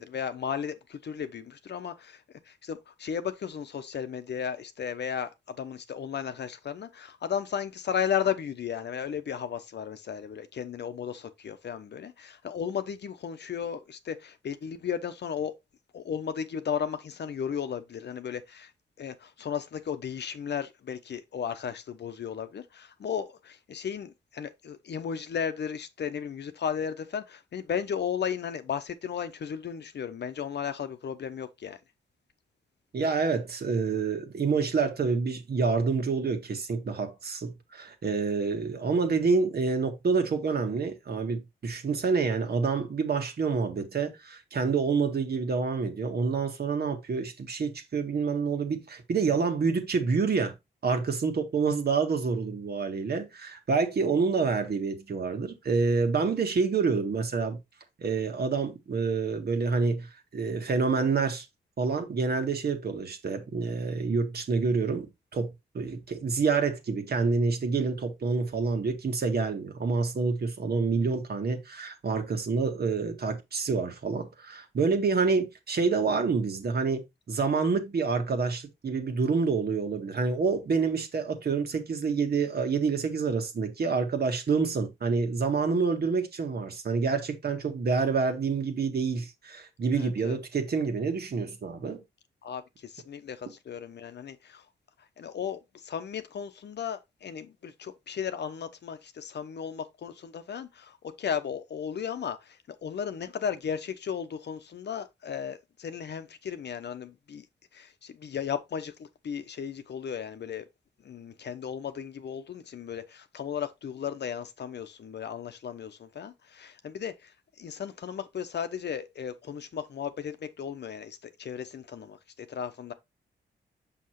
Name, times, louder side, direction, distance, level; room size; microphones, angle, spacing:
voice 1, 0.0-15.5 15.9-18.7 19.0-31.8 89.9-90.4 92.4-94.6 95.2-107.4 107.7-110.6 111.0-117.3 117.6-122.9, left 8 dB, 65° left, 0.9 m, -35 dB
voice 2, 32.9-50.5 50.8-57.6 58.0-60.1 60.3-61.5 61.8-92.0, right 4 dB, 55° right, 1.7 m, -27 dB
6.2 x 5.7 x 3.1 m
cardioid pair, 70°, 19 cm